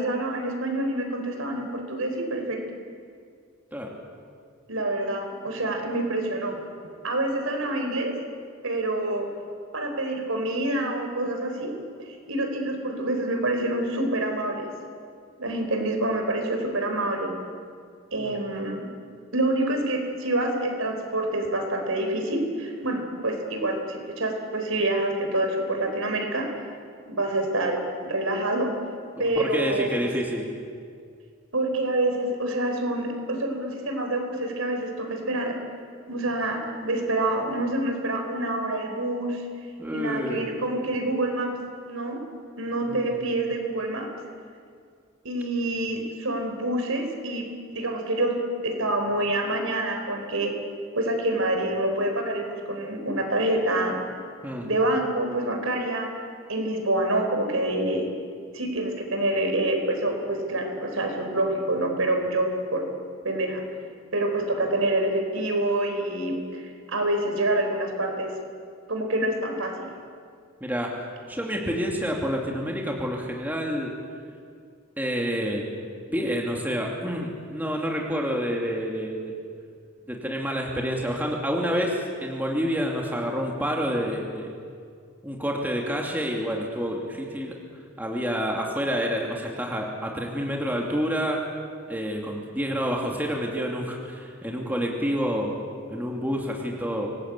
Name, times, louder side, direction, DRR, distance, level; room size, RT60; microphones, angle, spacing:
voice 1, 0.0-2.6 4.7-6.7 7.0-8.1 8.6-9.3 9.7-11.7 12.3-14.7 15.4-17.3 18.1-18.8 19.3-26.5 27.1-28.7 29.2-30.1 31.5-35.6 36.1-39.4 39.9-41.5 41.8-42.2 42.6-44.1 45.2-47.4 47.7-48.4 48.6-50.5 51.0-54.0 54.6-56.1 56.5-58.1 58.5-62.9 63.2-63.6 64.1-68.3 68.9-69.9, right 1 dB, 75° right, 4 dB, 4.4 m, -27 dB
voice 2, 29.4-30.5 39.8-40.4 42.8-43.1 54.4-54.7 70.6-70.9 71.3-73.9 75.0-75.7 76.0-79.3 80.1-84.5 85.2-87.6 88.0-91.4 91.9-95.6 95.9-97.1, equal, 10° right, -1 dB, 2.7 m, -28 dB
26.0 x 19.0 x 8.4 m, 2.2 s
head